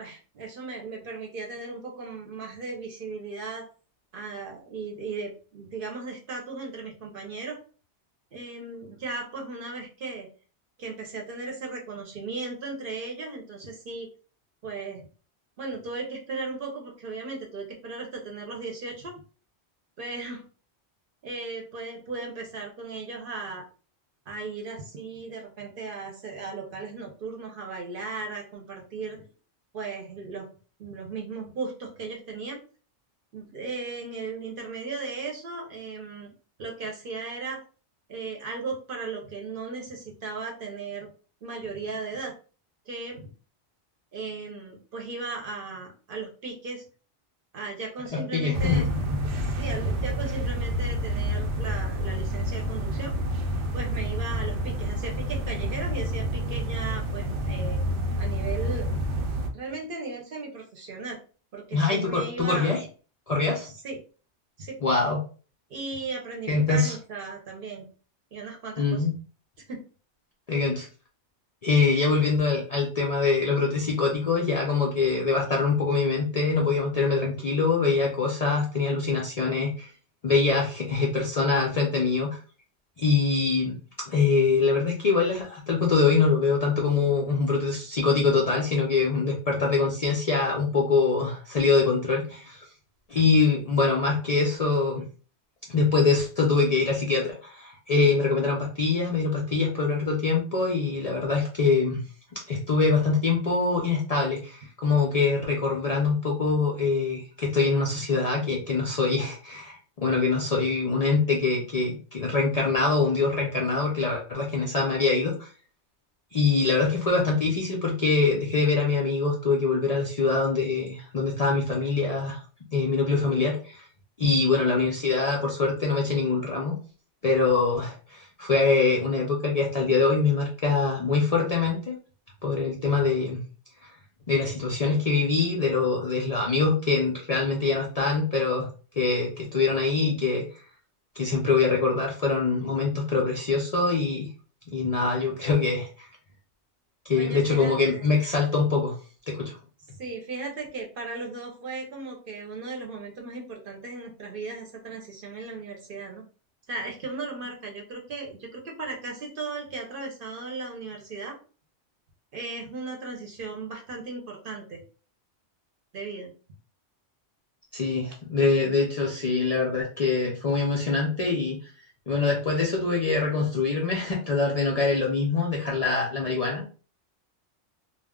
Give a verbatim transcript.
Eso me, me permitía tener un poco más de visibilidad uh, y, y de, digamos, de estatus entre mis compañeros. Eh, ya pues una vez que, que empecé a tener ese reconocimiento entre ellos, entonces sí, pues, bueno, tuve que esperar un poco porque obviamente tuve que esperar hasta tener los dieciocho, pero eh, pues, pude empezar con ellos a, a ir así de repente a, a locales nocturnos, a bailar, a compartir pues los, los mismos gustos que ellos tenían. En el intermedio de eso, eh, lo que hacía era eh, algo para lo que no necesitaba tener mayoría de edad, que eh, pues iba a, a los piques, a, ya, con simplemente, sí, ya con simplemente tener la, la licencia de conducción, pues me iba a los piques, hacía piques callejeros y hacía piques ya pues eh, a nivel, realmente a nivel semiprofesional. Porque Ay, ¿tú, ¿tú iba, corrías? ¿Corrías? Sí, sí. Wow. Y aprendí mecánica también, y unas cuantas mm. cosas. Te cacho. Eh, ya volviendo al, al tema de los brotes psicóticos, ya como que devastaron un poco mi mente, no podía mantenerme tranquilo, veía cosas, tenía alucinaciones, veía personas al frente mío, y eh, la verdad es que igual hasta el punto de hoy no lo veo tanto como un brote psicótico total, sino que un despertar de conciencia un poco salido de control. Y bueno, más que eso, después de eso tuve que ir al psiquiatra. Eh, me recomendaron pastillas, me dieron pastillas por un largo tiempo y la verdad es que estuve bastante tiempo inestable, como que recobrando un poco eh, que estoy en una sociedad, que, que no soy, bueno, que no soy un ente que, que, que reencarnado, un dios reencarnado, porque la verdad es que en esa me había ido. Y la verdad es que fue bastante difícil porque dejé de ver a mis amigos, tuve que volver a la ciudad donde, donde estaba mi familia, eh, mi núcleo familiar. Y bueno, la universidad, por suerte, no me eché ningún ramo. Pero fue una época que hasta el día de hoy me marca muy fuertemente por el tema de, de las situaciones que viví, de, lo, de los amigos que realmente ya no están, pero que, que estuvieron ahí y que, que siempre voy a recordar. Fueron momentos pero preciosos y, y nada, yo creo que, que bueno, de hecho como que me exaltó un poco. Te escucho. Sí, fíjate que para los dos fue como que uno de los momentos más importantes en nuestras vidas, esa transición en la universidad, ¿no? O sea, es que uno lo marca. Yo creo que, yo creo que para casi todo el que ha atravesado la universidad es una transición bastante importante de vida. Sí, de, de hecho sí, la verdad es que fue muy emocionante y, y bueno, después de eso tuve que reconstruirme, tratar de no caer en lo mismo, dejar la, la marihuana.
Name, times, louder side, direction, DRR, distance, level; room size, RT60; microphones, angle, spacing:
voice 1, 0.0-3.7 4.1-7.6 8.3-10.3 10.8-14.1 14.6-15.0 15.6-19.1 20.0-20.5 21.2-23.6 24.3-29.2 29.7-30.5 30.8-32.6 33.3-36.3 36.6-37.6 38.1-41.1 41.4-42.4 42.9-43.3 44.1-46.8 47.5-48.9 49.2-53.1 53.7-57.8 58.2-58.9 59.5-61.2 61.5-62.8 63.6-64.0 64.6-64.8 65.7-67.8 68.3-69.1 69.7-69.9 147.2-148.1 150.0-156.2 156.7-161.4 162.3-164.8 165.9-166.3, right 3 dB, 55° right, 0 dB, 0.8 m, -36 dB
voice 2, 48.3-48.8 61.7-62.8 63.3-63.7 64.8-65.2 66.5-66.9 68.8-69.1 70.5-70.9 71.6-79.9 80.2-82.4 83.0-83.8 84.1-92.6 93.1-95.0 95.7-102.0 102.3-115.5 116.3-122.4 122.7-123.9 124.2-126.7 127.2-132.0 132.4-133.4 134.3-138.7 139.0-140.4 141.2-144.3 144.7-146.1 147.1-148.9 149.3-149.6 167.7-171.6 172.1-176.7, left 4 dB, 50° left, -1 dB, 0.5 m, -24 dB
sound 1, 48.5-59.5, equal, 85° right, 0.9 m, -28 dB
2.3 x 2.0 x 3.5 m, 0.37 s
omnidirectional pair, 1.2 m